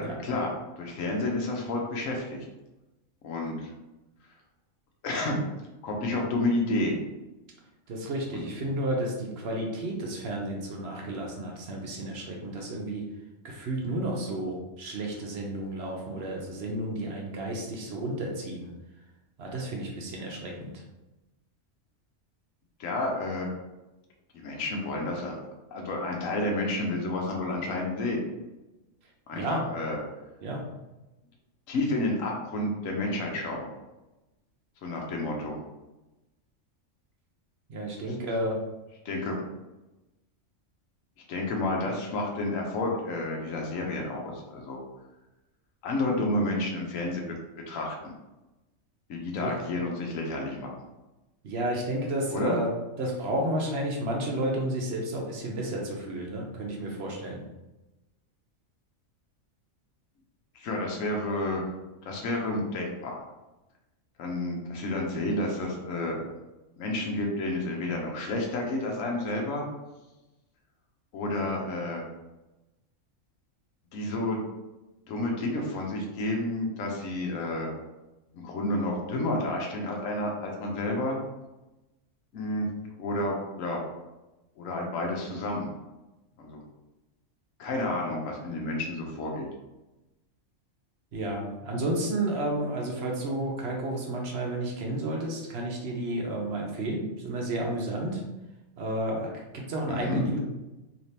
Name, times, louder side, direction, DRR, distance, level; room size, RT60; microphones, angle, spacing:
voice 1, 0.0-2.4 3.2-3.7 5.0-5.5 5.8-7.0 8.3-8.4 22.8-23.5 24.3-25.4 25.7-28.2 29.3-30.0 31.7-33.7 34.8-35.6 39.0-39.4 41.3-44.8 45.8-47.2 47.7-48.1 49.1-50.7 52.3-52.6 60.5-61.8 62.0-63.2 64.2-66.3 66.8-69.6 71.1-72.1 73.9-74.4 75.1-77.7 78.3-81.2 82.3-82.7 83.0-83.8 84.6-85.7 86.4-86.6 87.6-89.5 99.9-100.2, left 2 dB, 80° left, 0 dB, 1.1 m, -30 dB
voice 2, 7.9-13.0 13.4-18.7 19.4-20.8 29.3-29.6 30.4-30.6 37.7-38.6 49.4-49.6 51.4-52.7 53.0-57.4 91.1-98.2 98.8-100.4, right 1 dB, 60° right, 0 dB, 0.9 m, -31 dB
3.3 x 2.9 x 2.8 m, 1.0 s
omnidirectional pair, 1.4 m